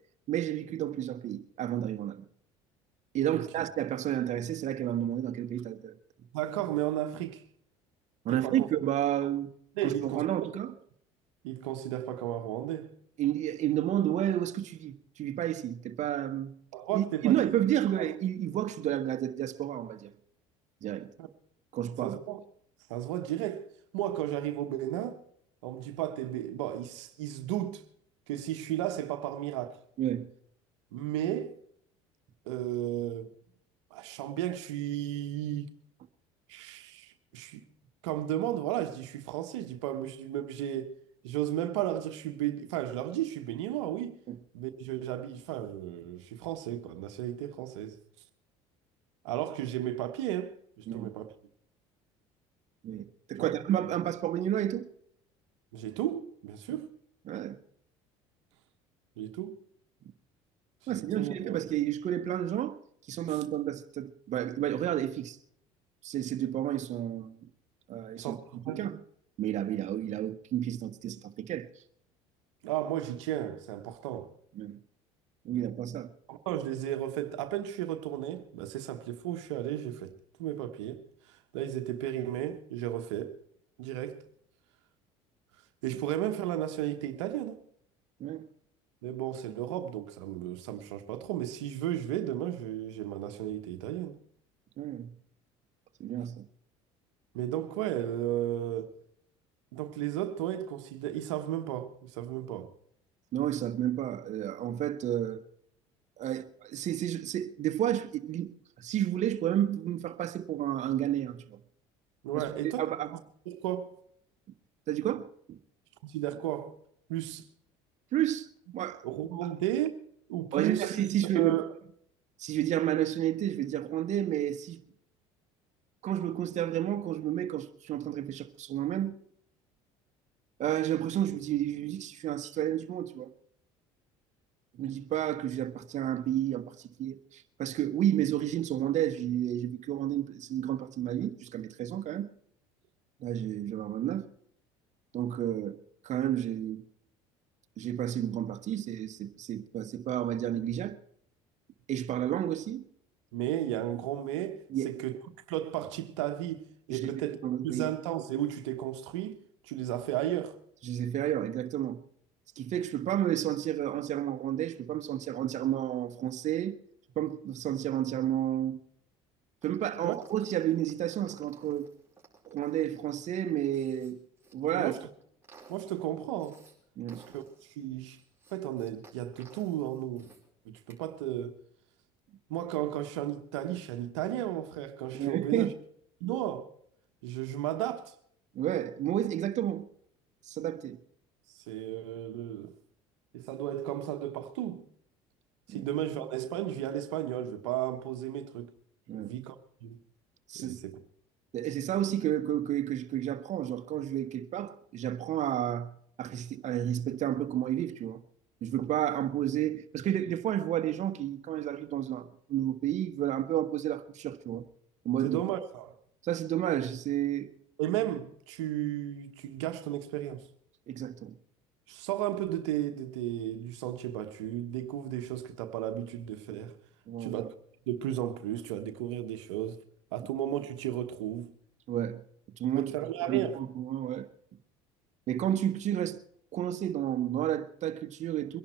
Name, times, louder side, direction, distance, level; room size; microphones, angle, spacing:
voice 1, 0.3-2.3 3.1-5.9 8.2-9.5 9.8-10.7 13.2-16.5 16.9-20.1 20.8-21.1 21.7-22.2 30.0-30.3 44.3-44.4 50.9-51.1 52.8-54.9 56.7-56.8 57.3-57.6 60.0-60.1 60.9-62.8 63.1-65.4 66.0-67.4 67.9-68.4 68.7-69.0 69.4-71.7 74.5-74.8 75.4-76.1 88.2-88.5 94.8-95.1 96.0-96.4 103.3-105.4 106.2-111.6 112.3-113.1 114.9-115.6 118.1-118.5 118.7-119.0 119.4-119.5 120.5-121.6 122.4-124.8 126.0-129.2 130.6-133.3 134.7-142.3 143.2-144.3 145.1-145.8 146.0-146.8 147.8-151.0 151.9-152.8 154.7-155.0 156.9-157.9 160.8-162.0 162.6-166.8 167.2-168.8 169.6-171.9 172.5-174.2 174.5-174.9 177.0-177.2 185.1-185.7 188.5-189.9 190.5-191.0 195.7-195.9 199.1-199.4 200.5-200.8 201.5-205.9 206.2-208.2 208.6-214.6 215.0-215.4 216.2-217.5 220.9-221.3 227.1-227.5 231.9-232.2 232.6-232.9 233.3-234.3 235.3-236.2 236.5-238.6, right 11 dB, 55° right, 1.4 m, -31 dB
voice 2, 6.3-7.4 8.3-8.7 9.8-10.2 11.4-12.9 16.7-17.6 18.0-18.1 21.2-21.3 22.0-22.4 22.9-23.7 23.9-25.2 25.6-27.8 28.3-29.8 30.9-31.6 32.5-33.3 33.9-35.7 36.5-37.6 38.0-40.9 41.2-44.2 44.5-48.0 49.2-51.3 53.4-53.5 55.7-56.9 59.2-59.6 60.8-61.6 63.3-63.4 68.2-68.4 68.6-68.8 72.6-74.3 76.3-83.4 83.8-84.2 85.8-87.6 89.0-94.2 97.3-99.0 99.7-102.7 112.2-112.8 113.1-113.2 113.5-114.0 116.0-116.7 117.1-117.5 119.0-119.9 120.3-121.0 121.3-121.7 153.3-155.1 155.5-157.4 157.6-160.6 170.0-170.2 174.7-175.0 175.7-176.7 177.3-178.2 178.5-180.3 180.6-181.6 182.5-185.7 186.2-186.7 187.2-188.1 191.5-192.7 193.3-194.9 195.7-198.7 199.1-199.6 199.8-200.0 200.5-201.0 215.2-215.9 217.8-220.5 221.9-226.8 227.2-227.5 227.9-229.8 230.1-231.5 232.7-233.6, right 12 dB, 85° right, 1.2 m, -34 dB
sound 1, 169.6-174.5 175.0-176.7 177.1-180.4 180.7-181.0, right 4 dB, 15° right, 5.0 m, -58 dB
23.0 x 11.0 x 4.5 m
supercardioid pair, 80°, 15 cm